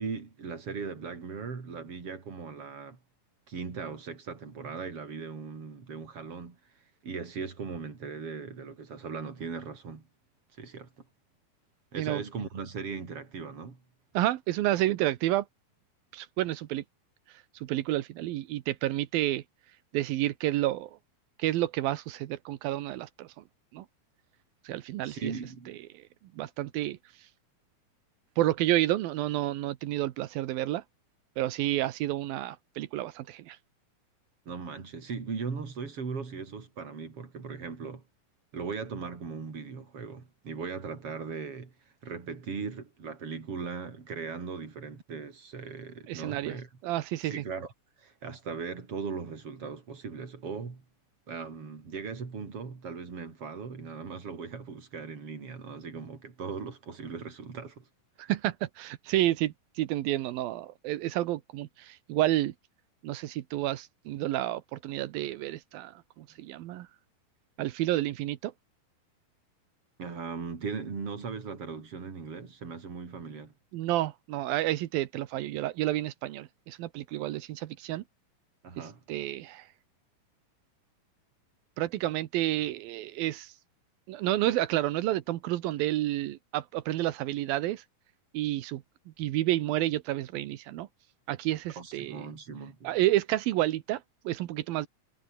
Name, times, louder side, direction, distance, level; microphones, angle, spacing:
voice 1, 0.0-3.0 3.5-6.6 7.0-10.0 10.6-10.9 11.9-13.8 25.0-25.8 34.5-38.0 38.5-41.7 42.0-46.7 47.2-47.7 48.0-50.8 51.3-57.9 58.2-58.3 70.0-73.5 78.6-79.0 91.8-92.9, right 5 dB, 40° right, 4.8 m, -38 dB
voice 2, 14.1-15.4 16.1-16.8 17.5-19.4 19.9-20.9 21.4-23.3 23.7-23.9 24.6-25.3 26.4-27.0 28.4-30.8 31.4-33.6 46.1-46.6 46.8-47.4 58.2-62.5 63.0-66.9 67.6-68.5 73.7-78.0 78.8-79.7 81.8-83.5 84.1-87.8 88.3-88.8 89.2-90.9 91.3-92.3 92.8-94.0 94.3-94.9, right 15 dB, 85° right, 2.9 m, -30 dB
omnidirectional pair, 4.1 m